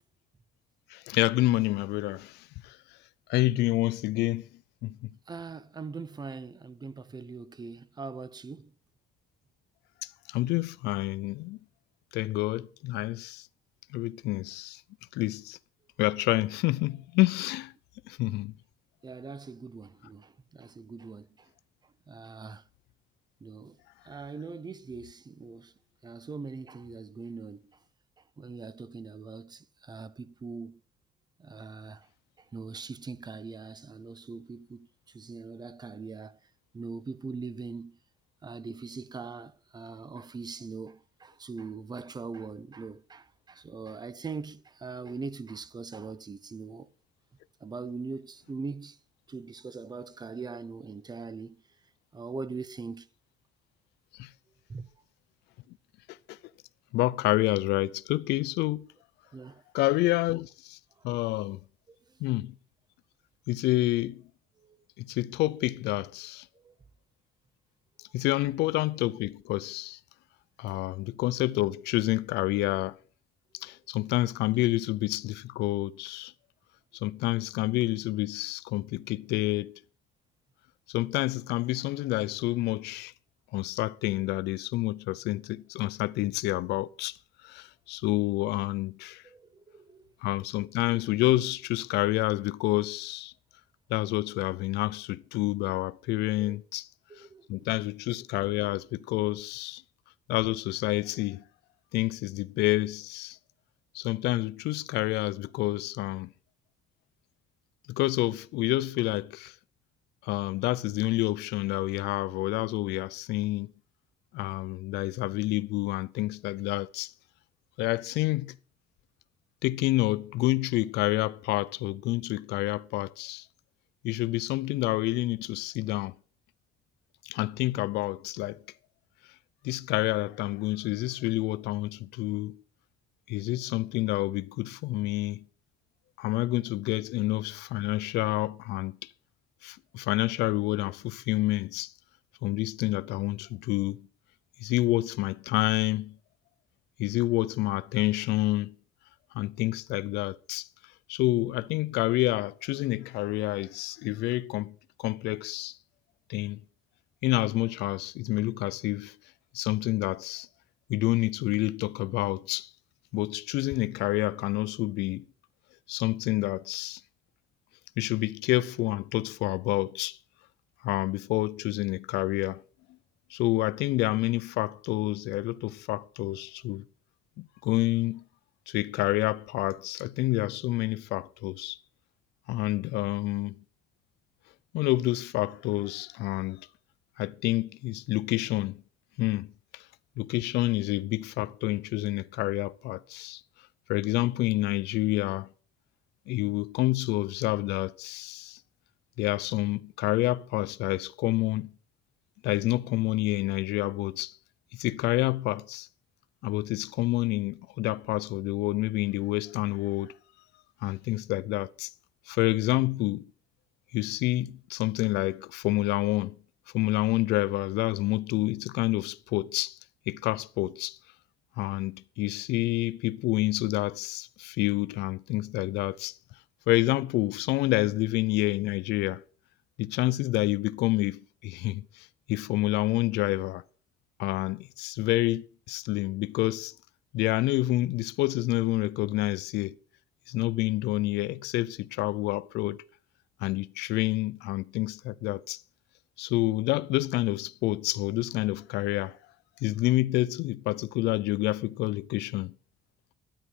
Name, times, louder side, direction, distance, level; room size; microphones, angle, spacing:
voice 1, 0.9-2.8 3.3-4.5 4.8-5.1 10.0-11.6 12.1-13.5 13.9-14.8 15.1-15.6 16.0-17.7 18.1-18.5 54.2-54.3 56.3-56.4 56.9-58.9 59.7-60.8 61.0-61.6 62.2-62.5 63.5-64.2 65.0-66.5 68.1-70.0 70.6-73.0 73.6-76.3 76.9-79.8 80.9-83.1 83.5-87.2 87.4-89.2 90.2-93.3 93.9-96.9 97.2-99.8 100.3-101.4 101.9-103.4 103.9-106.3 107.9-109.5 110.2-113.7 114.3-117.1 117.8-118.5 119.6-123.5 124.0-126.1 127.2-128.6 129.6-132.6 133.3-135.4 136.2-139.0 139.6-141.9 142.4-144.1 144.6-146.2 147.0-148.7 149.3-150.7 151.1-155.8 156.3-156.6 157.2-159.2 159.5-160.5 160.9-162.7 163.1-165.2 165.9-167.0 168.0-170.2 170.8-172.6 173.3-176.8 177.4-178.2 178.7-181.8 182.5-183.6 184.7-186.7 187.2-188.8 189.2-189.5 189.7-189.8 190.2-193.4 193.9-195.5 196.3-198.6 199.2-201.7 202.4-204.3 204.7-205.9 206.4-210.2 210.8-211.9 212.3-213.3 213.9-216.4 216.7-219.8 220.1-221.0 221.6-226.2 226.7-229.2 229.8-233.6 234.2-236.7 237.1-239.7 240.3-242.8 243.4-245.6 246.2-249.2 249.6-252.5, left 18 dB, 85° left, 0.6 m, -28 dB
voice 2, 5.3-8.7 19.0-21.5 22.1-22.6 23.4-23.8 24.0-25.7 26.0-27.6 28.4-30.8 31.4-32.1 32.5-36.4 36.7-38.0 38.4-46.9 47.6-49.0 49.3-51.6 52.1-53.1 54.7-54.9 59.3-59.6 61.2-61.3 61.9-62.0 64.6-64.8 66.6-66.7 89.2-90.1 96.4-96.6 97.1-97.7, right 4 dB, 25° right, 0.8 m, -41 dB
13.0 x 9.7 x 5.5 m
cardioid pair, 110°, 17 cm